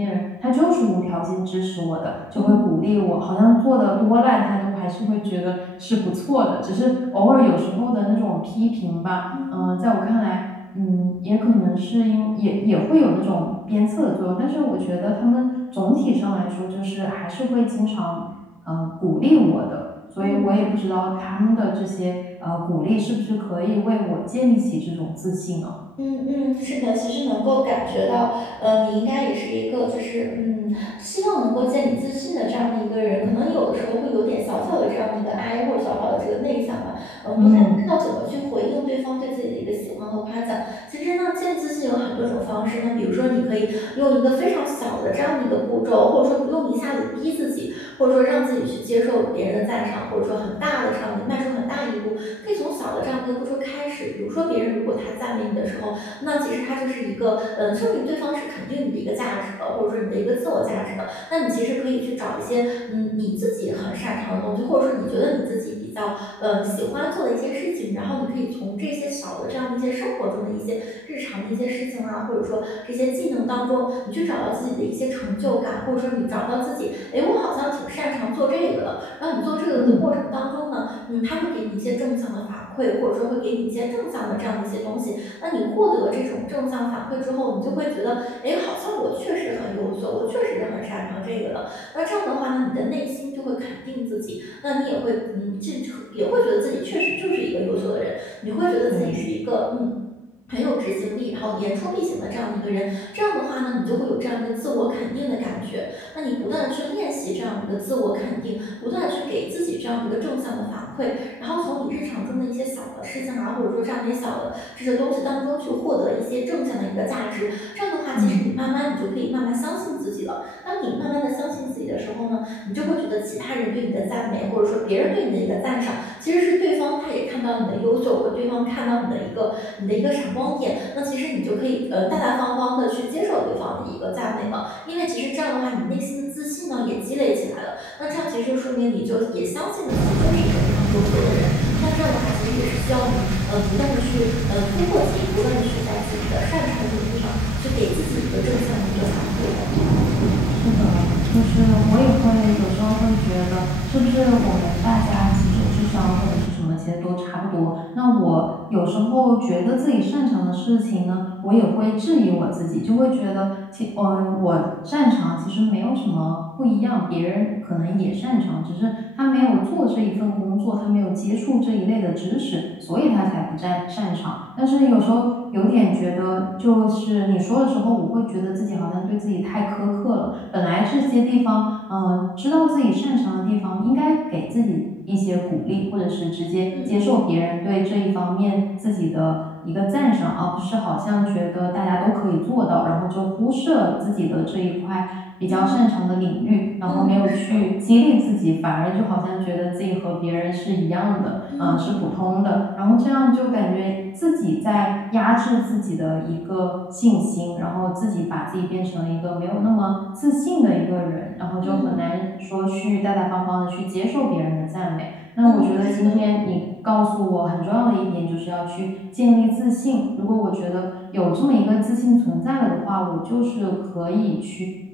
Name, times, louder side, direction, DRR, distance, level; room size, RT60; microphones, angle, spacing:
voice 1, 0.0-9.2 9.5-10.4 10.7-15.5 15.7-18.2 18.7-19.8 20.2-25.7 37.4-37.8 79.7-80.0 98.9-99.1 118.1-118.5 150.5-151.0 151.3-172.6 172.9-181.6 181.9-188.6 188.8-189.4 189.6-203.9 204.2-209.9 210.2-215.0 215.4-216.6 216.8-218.9 219.1-220.9 221.1-224.6, left 1 dB, 5° right, -10 dB, 1.5 m, -20 dB
voice 2, 20.2-20.7 26.0-99.9 100.5-149.7 186.7-186.9 195.5-195.8 196.8-197.7 201.5-201.9 211.6-212.0 215.4-216.3, left 1 dB, 30° left, -9 dB, 1.4 m, -24 dB
sound 1, 139.9-156.5, right 2 dB, 65° right, 0.6 m, -22 dB
3.1 x 3.1 x 2.5 m, 1.0 s
cardioid pair, 125°, 6 cm